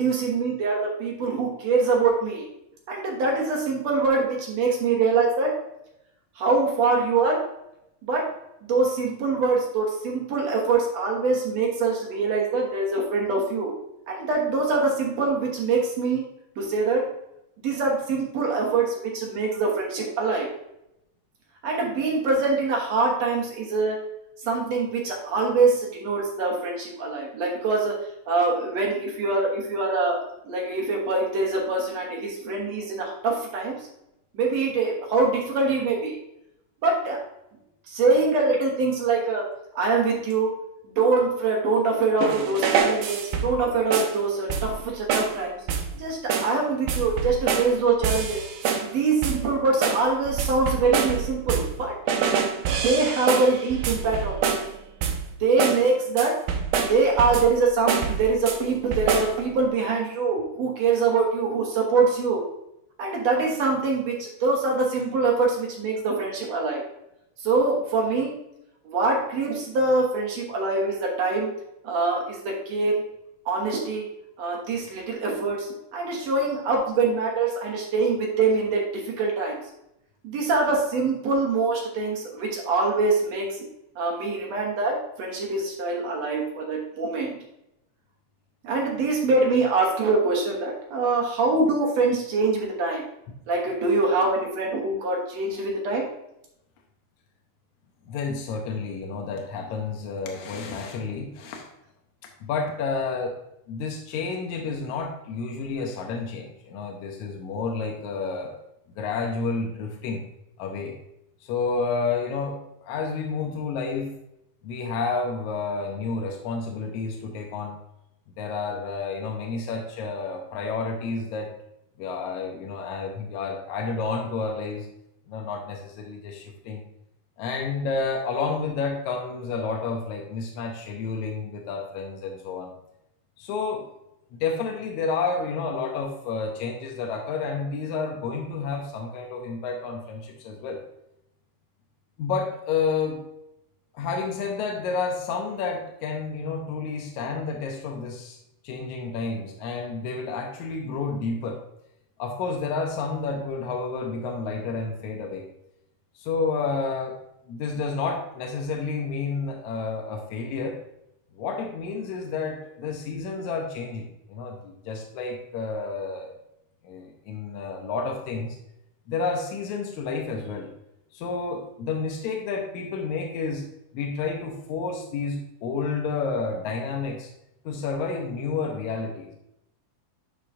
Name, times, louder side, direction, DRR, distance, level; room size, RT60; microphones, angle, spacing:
voice 1, 0.0-2.5 2.9-5.6 6.4-7.4 8.0-8.3 8.7-13.8 14.1-16.2 16.6-17.0 17.6-20.5 21.6-24.0 24.4-28.0 28.3-33.7 34.3-36.2 36.8-37.2 37.9-39.5 39.8-40.5 41.0-45.5 46.0-48.4 48.8-51.9 52.8-54.6 55.4-56.4 56.9-62.4 63.0-66.8 67.4-68.3 68.9-71.5 71.8-72.9 73.5-74.1 74.4-79.6 80.2-83.5 84.0-87.4 88.6-93.0 93.5-96.1, right 3 dB, 60° right, -1 dB, 2.3 m, -24 dB
sound 1, 42.2-43.6 43.9-44.2 44.5-44.8 45.1-45.4 45.7-46.0 46.3-46.6 46.9-47.7 48.0-48.9 49.2-49.5 49.8-51.8 52.1-54.7 55.0-55.3 55.6-55.9 56.2-57.6 57.9-58.6 58.9-59.4, right 6 dB, 80° right, 2.2 m, -26 dB
voice 2, 98.1-101.7 102.4-103.4 103.7-108.5 109.0-110.2 110.6-111.0 111.4-114.1 114.6-117.8 118.4-121.5 122.0-124.9 125.3-126.8 127.4-132.7 133.4-133.9 134.3-140.8 142.2-143.2 143.9-148.4 148.6-151.6 152.2-155.5 156.2-157.2 157.5-160.8 161.4-166.3 166.8-168.6 169.1-170.7 171.1-173.6 173.9-177.3 177.7-179.3, left 4 dB, 75° left, 2 dB, 2.0 m, -30 dB
10.0 x 4.9 x 2.6 m, 0.82 s
omnidirectional pair, 3.6 m